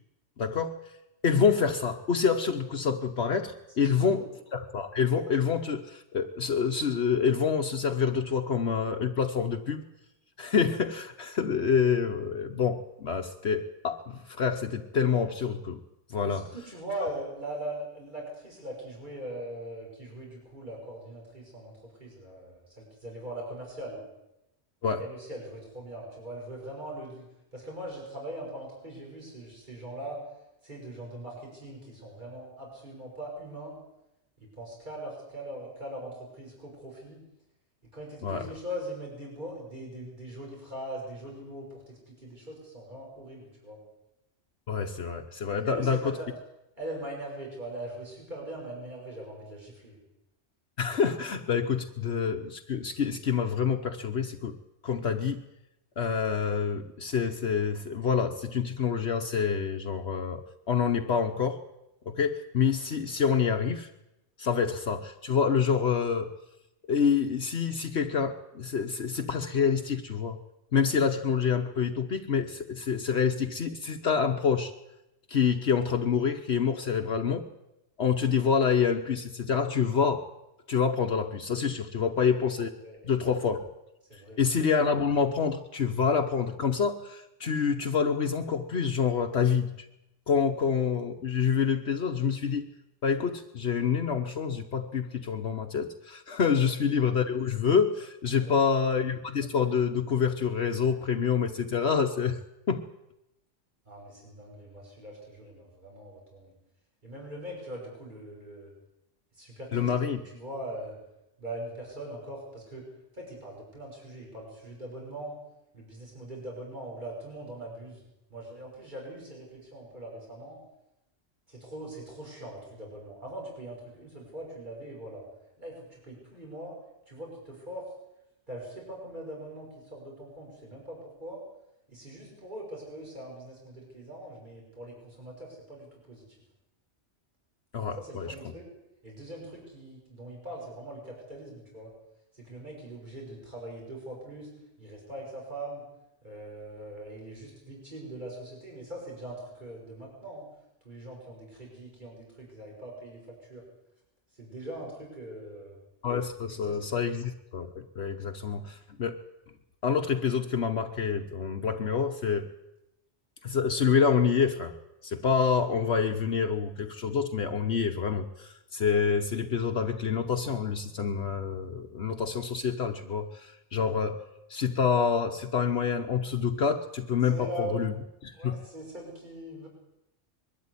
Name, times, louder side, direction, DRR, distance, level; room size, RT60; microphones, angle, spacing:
voice 1, 0.4-0.7 1.2-4.2 4.5-9.8 10.4-15.8 16.1-16.5 24.8-25.0 38.2-38.5 44.7-46.1 50.8-54.5 54.8-55.4 56.0-61.6 62.1-63.9 64.4-66.3 66.9-70.4 70.7-74.7 75.3-77.4 78.0-80.2 80.7-82.7 83.0-83.6 84.4-89.7 90.3-92.7 93.0-102.4 102.7-102.8 109.7-110.2 137.7-138.3 156.0-159.1 159.8-162.5 163.4-164.7 165.0-174.2 174.5-177.9 178.2-178.6, left 6 dB, 65° left, 4 dB, 1.3 m, -27 dB
voice 2, 3.8-4.2 16.2-21.7 22.0-24.0 25.0-27.3 27.5-30.2 30.6-33.7 34.6-37.2 37.9-43.8 45.6-46.3 46.8-50.0 82.1-82.3 82.8-83.3 84.1-84.4 98.3-98.6 103.9-106.5 107.0-108.7 109.4-109.9 110.3-111.0 111.4-112.8 113.2-115.4 115.7-118.0 118.3-120.6 121.5-125.2 125.6-126.7 127.1-127.9 128.5-131.4 131.9-136.2 138.0-138.7 139.0-141.9 142.3-144.5 144.8-145.8 146.2-150.5 150.8-153.2 153.5-153.6 154.4-155.8 156.5-157.0 177.3-177.8 178.4-179.7, right 1 dB, 40° right, -2 dB, 6.4 m, -41 dB
22.5 x 12.5 x 9.7 m, 0.90 s
omnidirectional pair, 1.2 m